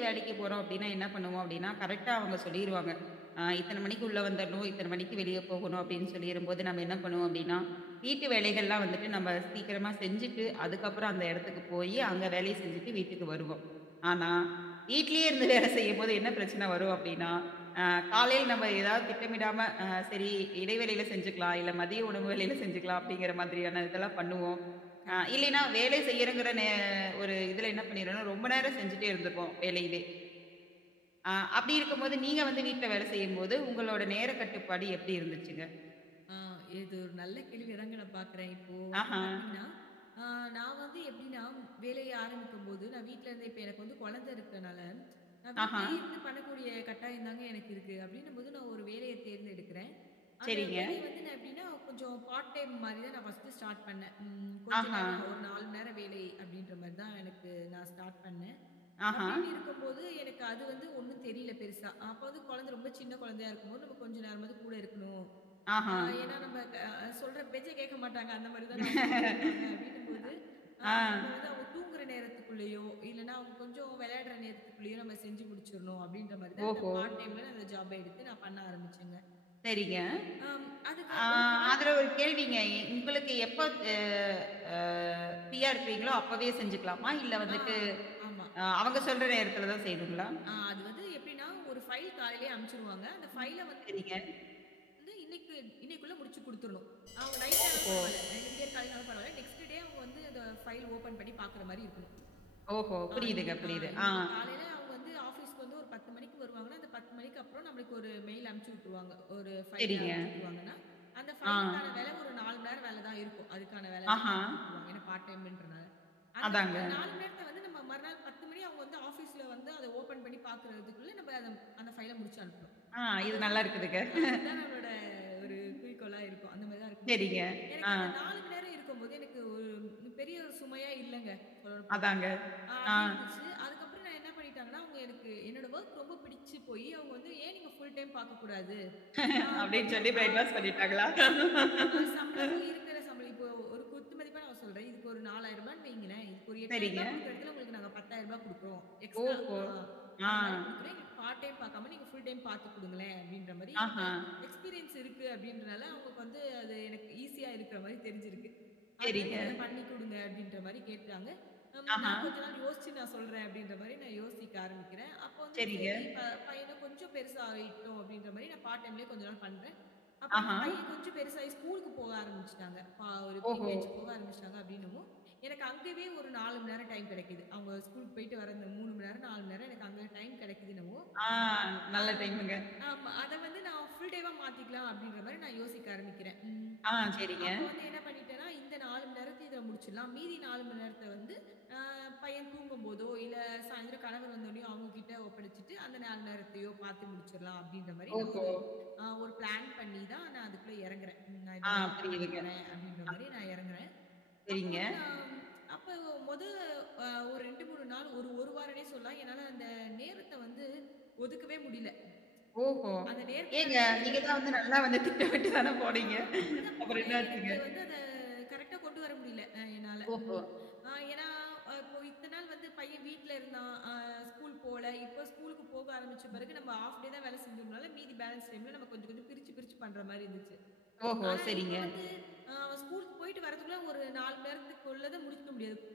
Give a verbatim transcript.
வேலைக்கு போறோம் அப்படின்னா என்ன பண்ணுவோம் அப்படின்னா, கரெக்ட்டா அவங்க சொல்லிருவாங்க. அ இத்தன மணிக்கு உள்ள வந்துரணும், இத்தன மணிக்கு வெளிய போகணும் அப்படின்னு சொல்லிரும்போது, நம்ம என்ன பண்ணுவோம் அப்படின்னா, வீட்டு வேலைகள்லாம் வந்துட்டு நம்ம சீக்கிரமா செஞ்சுட்டு, அதுக்கப்புறம் அந்த இடத்துக்கு போயி, அங்க வேலைய செஞ்சுட்டு வீட்டுக்கு வருவோம். ஆனா, வீட்லயே இருந்து வேலை செய்யும்போது என்ன பிரச்சனை வரும் அப்படின்னா, அ காலையில நம்ம ஏதாவது திட்டமிடாம, அ சரி இடைவேளையில செஞ்சுக்கலாம், இல்ல மதிய உணவு வேளையில செஞ்சுக்கலாம் அப்படிங்கிற மாதிரியான இதெல்லாம் பண்ணுவோம். அ இல்லைன்னா வேலை செய்யறங்கிற நே ஒரு இதுல என்ன பண்ணிருவோம்னா, ரொம்ப நேரம் செஞ்சுட்டே இருந்துருப்போம் வேலையவே. அ அப்படி இருக்கும்போது, நீங்க வந்து வீட்ல வேலை செய்யும்போது, உங்களோட நேர கட்டுப்பாடு எப்படி இருந்துச்சுங்க? ஆ இது ஒரு நல்ல கேள்வியா தாங்க நான் பார்க்குறேன். இப்போ வந்து ஆஹா. பார்த்தீங்கன்னா, ஆ நான் வந்து எப்படின்னா, வேலைய ஆரம்பிக்கும்போது நான் வீட்ல இருந்தே இப்ப எனக்கு வந்து குழந்தை இருக்கனால, நான் ஆஹா. வீட்லயே இருந்து பண்ணக்கூடிய கட்டாயம் தாங்க எனக்கு இருக்கு. அப்படின்னும்போது நான் ஒரு வேலைய தேர்ந்தெடுக்கிறேன். அந்த சரிங்க. வேலைய வந்து நான் எப்படின்னா, கொஞ்சம் பார்ட் டைம் மாரி தான் நான் ஃபர்ஸ்ட்டு ஸ்டார்ட் பண்ணேன். ம் கொஞ்ச ஆஹா. நேரம் ஒரு நாலு மணி நேரம் வேலை அப்படின்ற மாரி தான் எனக்கு நான் ஸ்டார்ட் பண்ணேன். ஆஹா. அப்படின்னு இருக்கும்போது, எனக்கு அது வந்து ஒண்ணும் தெரியல பெருசா. அப்ப வந்து குழந்தை ரொம்ப சின்ன குழந்தையா இருக்கும்போது, நம்ம கொஞ்ச நேரமாவது கூட இருக்கணும். ஆ ஆஹா. ஏன்னா நம்ம அ சொல்ற பேச்ச கேட்க மாட்டாங்க. அந்த மாரி தான் நம்ம கூட இருப்பாங்க. அப்படின்னும்போது, ஆ ஆ. நம்ம வந்து அவங்க தூங்குற நேரத்துக்குள்ளேயோ, இல்லன்னா அவங்க கொஞ்சம் விளையாடுற நேரத்துக்குள்ளேயோ நம்ம செஞ்சு முடிச்சிரணும் அப்படின்ற மாரி தான் இந்த ஓஹோ! பார்ட் டைம்ல நான் அந்த ஜாப்ப எடுத்து நான் பண்ண ஆரம்பிச்சேங்க. சரிங்க. ஆம் அதுக்கு ஆ ஒரு கால அதுல ஒரு கேள்விங்க. எ உங்களுக்கு எப்ப அ அ ஃப்ரீயா இருக்கிறீங்களோ, அப்பவே செஞ்சுக்கலாமா? இல்ல ஆ வந்துட்டு ஆமா. அ அவங்க சொல்ற நேரத்துல தான் செய்யணுங்களா? ஆ அது வந்து எப்படின்னா, ஒரு ஃபைல் காலையிலேயே அனுப்பிச்சுருவாங்க. அந்த ஃபைல வந்து சரிங்க. வந்து இன்னைக்கு இன்னைக்குள்ள முடிச்சு குடுத்துறணும். அவங்க நைட் ஆனாலும் ஓஹோ! பரவால்ல. அ விடியற் காலையில பரவால்ல. நெக்ஸ்ட் டே அவங்க வந்து அத ஃபைல் ஓப்பன் பண்ணி பார்க்குற மாரி இருக்கணும். ஓஹோ! ஆ புரியுதுங்க, இன்னைக்கு ஆ புரியுது. ஆ. இன்னைக்கு காலையில அவங்க வந்து ஆஃபீஸ்க்கு வந்து ஒரு பத்து மணிக்கு வருவாங்கன்னா, அந்த பத்து மணிக்கு அப்புறம் நம்மளுக்கு ஒரு மெயில் அனுப்பிச்சு விட்டுருவாங்க. ஒரு ஃபைல சரிங்க. அனுப்பிச்சு விட்டுருவாங்கன்னா, அந்த ஆ. ஃபைலுக்கான வேலை ஒரு நாலு மணி நேரம் வேலை தான் இருக்கும். அதுக்கான வேலை தான் ஆஹா. அனுப்பிச்சு விட்டுருவாங்க. ஏன்னா பார்ட் டைம்ன்றனால. அந்த அதாங்க. நாலு மணி நேரத்த வந்து நம்ம மறுநாள் பத்து மணி அவங்க வந்து ஆஃபீஸ்ல வந்து அத ஓப்பன் பண்ணி பார்க்குறதுக்குள்ள நம்ம அத அந்த ஃபைல முடிச்சு அனுப்பணும். ஆ இது அதுதான் நல்லா இருக்குதுங்க. அதுதான் நம்மளோட ஒரு குறிக்கோளா இருக்கும். அந்த மாரி தான் இருக்கும்போது, சரிங்க. ஆ. எனக்கு அந்த நாலு மணி நேரம் இருக்கும்போது, எனக்கு ஒரு பெரிய ஒரு சுமையா இல்லங்க, சொல்லப்போனா. அதாங்க. ஆ ஆ. அப்படி இருந்துச்சு. அதுக்கப்புறம் நான் என்ன பண்ணிட்டாங்கன்னா, அவங்க எனக்கு என்னோட வொர்க் ரொம்ப பிடிச்சு போயி, அவங்க வந்து "ஏன் நீங்க ஃபுல் டைம் பார்க்கக்கூடாது? ஆ அப்படின்னு கொஞ்சம் சொல்லி ஆ பிரைன் வாஷ் பண்ணிட்டாங்களா? அ சம்பளமும் இருக்கிற சம்பளம் இப்போ ஒரு குத்து மதிப்பா நான் சொல்றேன். இதுக்கு ஒரு ரூ. நாலாயிரம் வைங்களேன். இதுக்கு ஒரு ரூ. சரிங்க. எட்டாயிரம் குடுக்குற இடத்துல உங்களுக்கு நாங்க ரூ. பத்தாயிரம் குடுக்குறோம். எக்ஸ்ட்ரா ஓஹோ! ஆ ஆ. அந்த மாரி குடுக்குறோம். எங்களுக்கு பார்ட் டைம் பார்க்காம நீங்க ஃபுல் டைம் பார்த்து குடுங்களேன் அப்படின்ற மாரி எனக்கு ஆஹா. எக்ஸ்பீரியன்ஸ் இருக்கு அப்படின்றனால அவங்களுக்கு வந்து அது எனக்கு ஈஸியா இருக்கிற மாரி தெரிஞ்சிருக்கு. அதனால சரிங்க. நீங்க அத பண்ணி குடுங்க அப்படின்ற மாரி கேட்டாங்க. ம் ஆஹா. நான் கொஞ்ச நாள் யோசிச்சு நான் சொல்றேன் அப்படின்ற மாரி நான் யோசிக்க ஆரம்பிக்கிறேன். அப்போ வந்து சரிங்க. சரி ப பையனும் கொஞ்சம் பெருசா ஆயிட்டோம் அப்படின்ற மாரி நான் பார்ட் டைம்லயே கொஞ்ச நாள் பண்றேன். அப்புறம் ஆஹா. பையன் கொஞ்சம் பெருசாயி ஸ்கூலுக்கு போக ஆரம்பிச்சுட்டாங்க. ப ஒரு ஓஹோ! ப்ரீகேஜி போக ஆரம்பிச்சுட்டாங்க அப்டின்னவும், எனக்கு அங்கவே ஒரு நாலு மணி நேரம் டைம் கிடைக்குது. அவங்க ஸ்கூலுக்கு போயிட்டு வர அந்த மூணு மணி நேரம், நாலு மணி நேரம் எனக்கு அங்க டைம் கிடைக்குதுன்னவும், ஆ ஆ நல்ல டைமுங்க. ஆமா. அத வந்து நான் ஃபுல் டேவா மாத்திக்கலாம் அப்டின்ற மாரி நான் யோசிக்க ஆரம்பிக்கிறேன். ம். ஆ சரிங்க. அப்போ வந்து என்ன பண்ணிட்டேன்னா, இந்த நாலு மணி நேரத்த இதுல முடிச்சிடலாம். மீதி நாலு மணி நேரத்த வந்து அ பையன் தூங்கும்போதோ, இல்ல சாயந்தரம் கணவர் வந்தோனயும் அவங்க கிட்ட ஒப்படைச்சுட்டு, அந்த நாலு நேரத்தையோ பார்த்து முடிச்சிடலாம் அப்டின்ற மாரி நான் ஓஹோ! ஒரு அ ஒரு பிளான் பண்ணி தான் நான் அதுக்குள்ள இறங்குறேன். ம் நான் இந்த ஆ மாரி தான் பண்ண புரியுதுங்க. போறேன் அப்டின்ற மாரி நான் இறங்குறேன். அப்போ சரிங்க. வந்து நான் அப்போ மொத அ ஒரு ரெண்டு, மூணு நாள் ஒரு 1 வாரம்னே சொல்லலாம். என்னால அந்த நேரத்த வந்து ஒதுக்கவே முடியல. ஓஹோ! அந்த ஏங்க நேரத்துக்கான நீங்க தான் வந்து நல்லா வந்து திட்டமிட்டு தானே ஆ போனீங்க. அப்படிதான் அப்புறம் போனேன். என்னாச்சுங்க? எனக்கு வந்து அத கரெக்ட்டா கொண்டு வர முடியல அ என்னால. ஓஹோ! ம். ஆ ஏன்னா, அ இப்போ இத்தன நாள் வந்து பையன் வீட்ல இருந்தான். அ ஸ்கூல் போல. இப்போ ஸ்கூலுக்கு போக ஆரம்பிச்ச பிறகு நம்ம ஹாஃப் டே தான் வேலை செஞ்சோம்னால, மீதி பேலன்ஸ் டைம்ல நம்ம கொஞ்சம் கொஞ்சம் பிரிச்சு பிரிச்சு பண்ற மாரி இருந்துச்சு. ஓஹோ! ஆனா இப்ப சரிங்க. வந்து அ அவன் ஸ்கூலுக்கு போயிட்டு வரதுக்குள்ள ஒரு நாலு மணி நேரத்துக்குள்ள தான் முடிக்க முடியாது.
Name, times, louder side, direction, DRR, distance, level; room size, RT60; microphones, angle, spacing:
voice 1, 0.0-3.0 3.4-7.7 8.0-13.6 14.0-14.5 14.9-17.4 17.7-24.6 25.1-30.0 31.2-35.7 38.9-39.4 45.6-46.0 50.5-51.0 54.7-55.2 59.0-59.4 65.7-66.2 68.7-69.7 70.1-70.2 70.8-71.3 76.6-77.1 79.6-80.3 81.1-88.0 88.6-90.4 93.3-93.4 93.9-94.3 97.6-98.1 102.7-104.3 109.8-110.3 111.4-111.8 114.1-114.6 116.4-116.9 122.9-124.4 125.4-125.8 127.1-128.1 131.9-132.4 132.8-133.2 139.1-142.1 142.4-142.6 146.7-147.2 149.1-149.7 150.2-150.7 153.7-154.3 155.9-156.0 159.0-159.6 161.9-162.3 165.6-166.1 170.3-170.8 173.4-173.9 181.1-182.6 186.8-187.7 198.1-198.6 201.6-202.4 203.1-203.2 204.5-205.0 212.5-213.1 213.5-217.7 220.1-220.5 231.0-231.9, equal, 5° left, 4 dB, 1.4 m, -34 dB
voice 2, 36.3-39.7 40.2-45.0 45.4-49.9 50.4-58.6 59.1-65.3 65.9-70.4 70.8-79.2 80.4-81.8 87.5-87.9 88.2-88.5 90.4-93.9 95.0-96.8 97.1-102.1 103.1-110.8 111.1-115.9 116.3-122.7 123.2-127.1 127.7-132.2 132.7-138.9 139.4-141.5 141.9-149.9 150.2-154.1 154.4-158.4 159.0-161.4 161.7-169.7 170.2-181.0 181.9-182.4 182.8-186.8 187.4-191.4 191.7-198.6 199.0-203.9 204.5-210.8 211.2-212.1 213.1-214.3 215.8-230.4 231.2-232.2 232.5-235.8, left 3 dB, 55° left, 6 dB, 1.1 m, -45 dB
Tap, 97.1-103.2, left 5 dB, 35° left, 4.8 m, -41 dB
26.0 x 14.5 x 9.0 m, 2.8 s
head